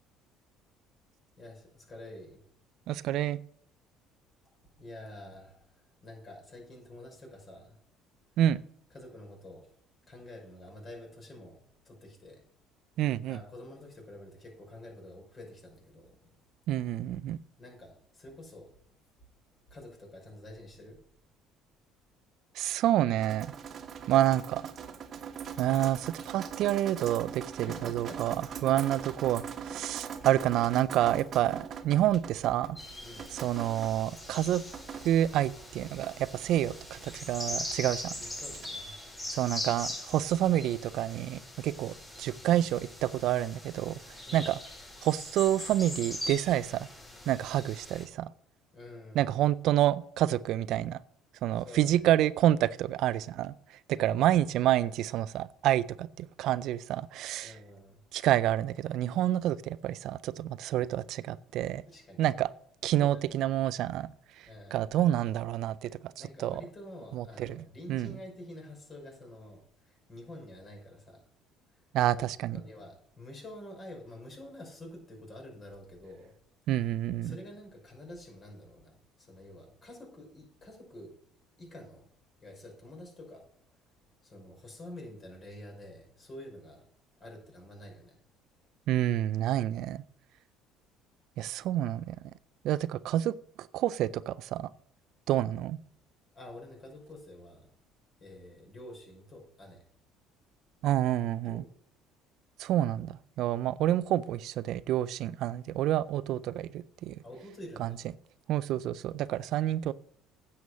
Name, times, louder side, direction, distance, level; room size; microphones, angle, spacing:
voice 1, 1.4-2.4 4.8-7.8 8.9-9.7 10.1-11.6 11.8-12.4 13.3-16.3 17.6-18.7 19.7-21.0 27.5-28.4 29.6-29.8 33.0-33.3 38.1-39.0 44.3-44.5 48.7-49.4 51.6-52.1 53.9-54.2 57.4-58.0 61.9-62.4 63.0-63.2 64.5-64.8 66.2-71.2 72.1-76.3 77.2-81.1 81.6-82.0 82.4-83.4 84.2-86.8 87.2-88.2 96.3-97.7 98.2-99.8 101.4-101.7 107.2-108.0, left 1 dB, 35° left, 5.6 m, -48 dB
voice 2, 2.9-3.4 8.4-8.6 13.0-13.4 16.7-17.4 22.5-23.5 24.1-24.7 25.6-28.3 28.6-32.8 33.3-34.6 35.0-38.1 39.3-44.0 44.3-44.6 45.0-46.9 47.3-48.3 49.2-51.0 51.4-53.5 53.9-57.5 58.1-61.8 62.2-62.5 62.8-64.1 64.7-66.1 66.4-66.6 67.1-67.6 67.9-68.1 71.9-72.6 76.7-77.3 88.9-90.0 91.4-92.2 92.6-93.3 93.6-94.7 95.3-95.8 100.8-101.6 102.6-107.2 107.8-107.9 108.5-109.9, right 13 dB, 65° right, 0.4 m, -28 dB
Drip, 23.2-38.7, right 7 dB, 50° right, 1.3 m, -43 dB
sound 1, 32.8-48.0, left 1 dB, 15° left, 4.9 m, -41 dB
9.6 x 7.1 x 6.2 m
supercardioid pair, 90°, 0 cm